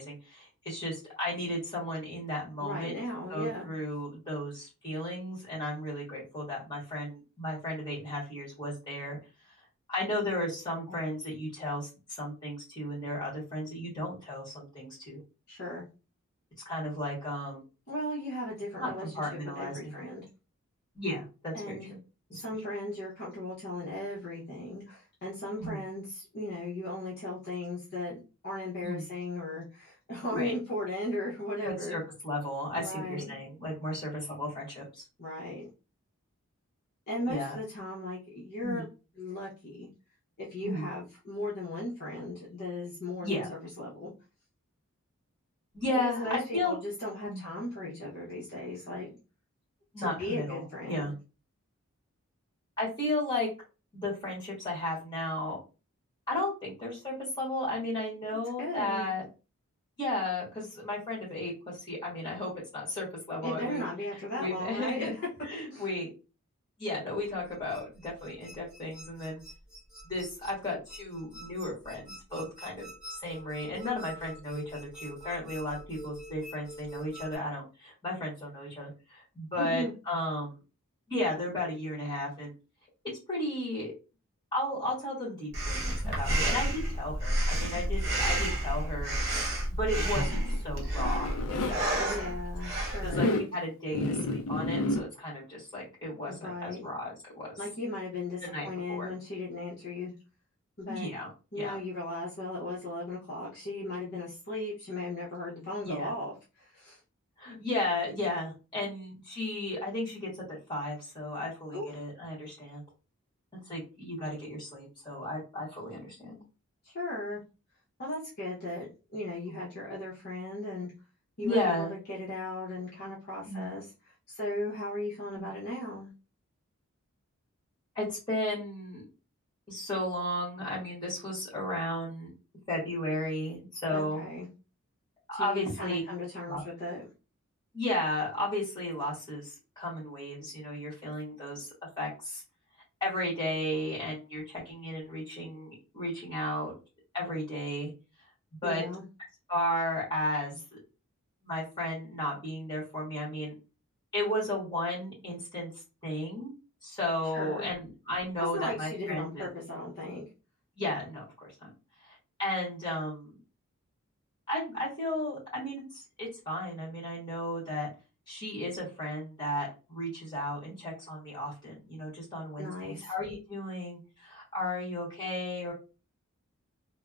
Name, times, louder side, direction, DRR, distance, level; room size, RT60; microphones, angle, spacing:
voice 1, 0.0-2.9 3.3-9.2 9.9-15.2 16.6-17.6 18.8-19.8 20.9-22.0 22.3-22.4 25.6-25.8 28.8-29.0 30.3-30.5 31.6-35.0 37.3-37.6 38.6-38.8 40.6-40.9 43.2-43.5 45.7-46.8 47.2-47.4 49.9-50.6 50.9-51.1 52.8-53.5 53.9-55.6 56.3-59.2 60.0-63.8 64.4-65.1 65.5-66.1 66.8-69.4 70.0-72.9 73.2-80.5 81.1-82.5 83.3-83.9 84.5-89.1 89.7-91.3 91.7-92.3 93.0-97.5 98.4-99.1 100.9-101.3 101.6-101.8 105.8-106.1 107.4-112.8 113.7-116.4 119.5-119.6 121.4-121.9 123.5-123.8 125.4-125.5 127.9-129.0 129.7-132.3 132.7-134.2 135.3-136.0 136.5-136.6 137.7-141.7 142.0-142.4 143.0-146.7 147.1-147.9 148.6-148.8 149.5-150.6 151.4-153.5 154.1-155.7 156.0-156.5 156.8-159.5 160.8-161.7 162.0-163.4 164.5-165.8 166.2-167.9 168.3-175.7, left 1 dB, 20° left, -4 dB, 1.3 m, -34 dB
voice 2, 2.6-3.7 10.9-11.0 15.5-15.8 17.9-20.2 21.5-21.9 22.3-32.0 32.7-33.3 35.2-35.7 37.1-38.9 39.2-39.9 40.4-44.1 45.9-49.1 50.0-51.1 58.6-59.1 63.4-65.1 65.7-65.8 79.6-79.9 92.0-93.3 96.3-96.9 97.6-100.1 100.8-101.1 101.5-107.0 111.7-111.8 116.8-117.4 118.0-120.9 121.4-123.8 124.3-126.1 133.9-134.5 135.3-137.0 148.6-149.0 157.3-157.7 158.4-160.2 172.6-173.1, left 1 dB, 45° left, -7 dB, 0.7 m, -37 dB
sound 1, 67.2-77.4, right 1 dB, 5° right, 1.1 m, -46 dB
Breathing, 85.5-93.1, right 1 dB, 50° right, 0.9 m, -30 dB
Zipper (clothing), 90.2-91.8 93.0-93.5 93.9-95.0, left 2 dB, 75° left, 0.4 m, -30 dB
3.2 x 2.1 x 2.4 m, 0.31 s
head